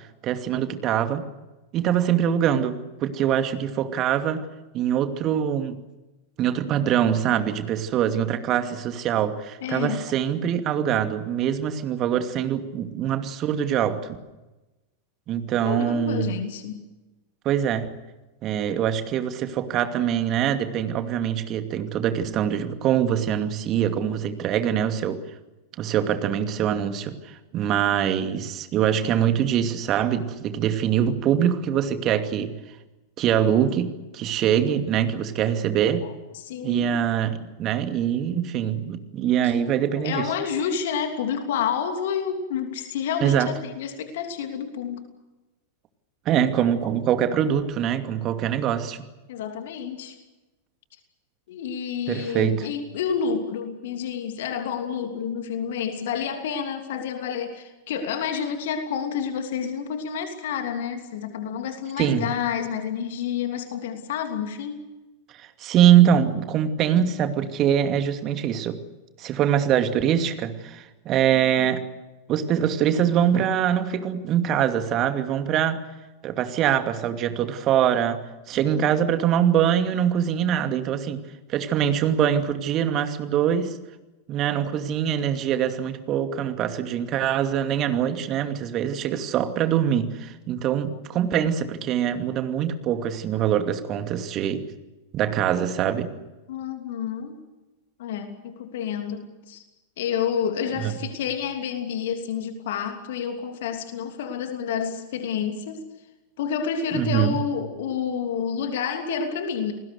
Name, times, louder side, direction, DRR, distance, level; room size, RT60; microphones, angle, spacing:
voice 1, 0.2-1.3 1.7-4.5 4.7-5.8 6.4-14.2 15.3-16.3 17.4-17.9 18.4-25.2 25.8-32.5 33.2-36.0 36.6-40.3 43.2-43.5 46.3-49.0 52.1-52.6 62.0-62.3 65.4-68.8 69.2-71.8 72.3-75.8 76.2-81.2 81.5-83.8 84.3-94.6 95.1-96.1 100.8-100.9 106.9-107.4, right 9 dB, 35° right, 8 dB, 2.6 m, -23 dB
voice 2, 9.6-10.0 15.6-16.8 36.0-36.9 40.0-45.1 49.3-50.2 51.5-64.8 96.5-97.4 98.0-99.6 100.0-105.8 106.4-109.7, left 7 dB, 55° left, 6 dB, 3.0 m, -29 dB
29.5 x 20.0 x 6.7 m, 1.1 s
figure-of-eight pair, 90°, 0 cm